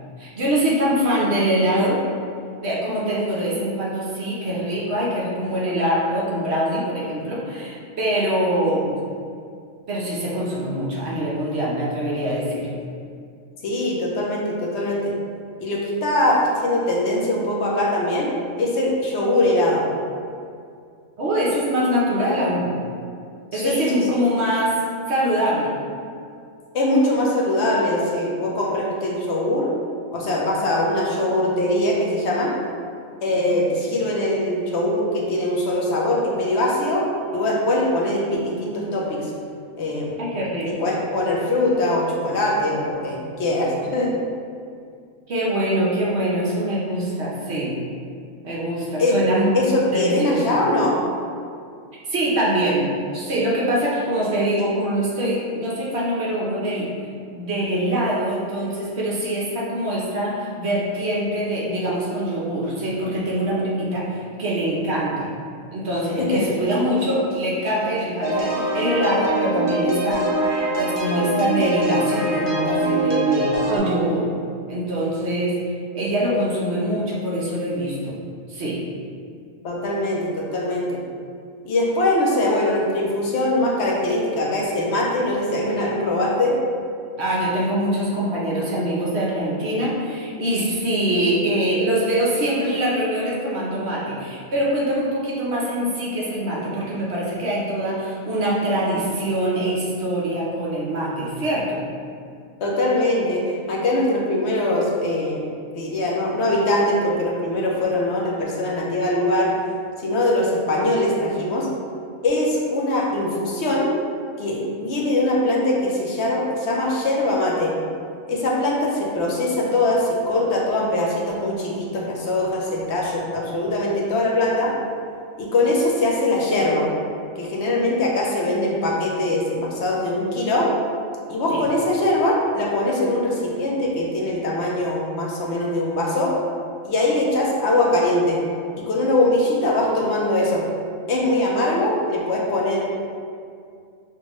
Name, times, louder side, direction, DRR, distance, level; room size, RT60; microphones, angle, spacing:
voice 1, 0.2-2.0 2.6-9.0 9.9-12.7 21.2-22.7 23.5-24.8 25.1-25.8 33.3-33.8 40.2-40.9 45.3-47.7 48.4-49.5 49.9-50.6 52.1-52.8 53.1-56.9 57.3-65.3 65.7-70.3 70.8-74.3 74.7-75.6 75.9-78.2 78.5-78.8 87.2-101.8 131.5-131.6, right 1 dB, 60° right, -6 dB, 1.0 m, -23 dB
voice 2, 13.6-15.1 15.6-18.3 18.6-19.9 23.5-24.2 26.7-29.7 30.1-32.5 33.2-37.0 37.3-39.3 39.8-40.2 40.7-44.1 49.0-49.1 49.5-51.0 66.2-66.5 79.6-81.0 81.6-86.6 102.6-105.5 105.7-109.5 110.0-111.7 112.2-113.9 114.4-117.7 118.3-124.7 125.4-126.9 127.4-130.7 131.3-136.3 136.8-138.4 138.8-140.6 141.1-142.8, left 1 dB, 60° left, -3 dB, 1.0 m, -22 dB
sound 1, 68.2-73.8, right 1 dB, 40° right, 0.3 m, -23 dB
5.9 x 2.6 x 3.0 m, 2.3 s
omnidirectional pair, 1.4 m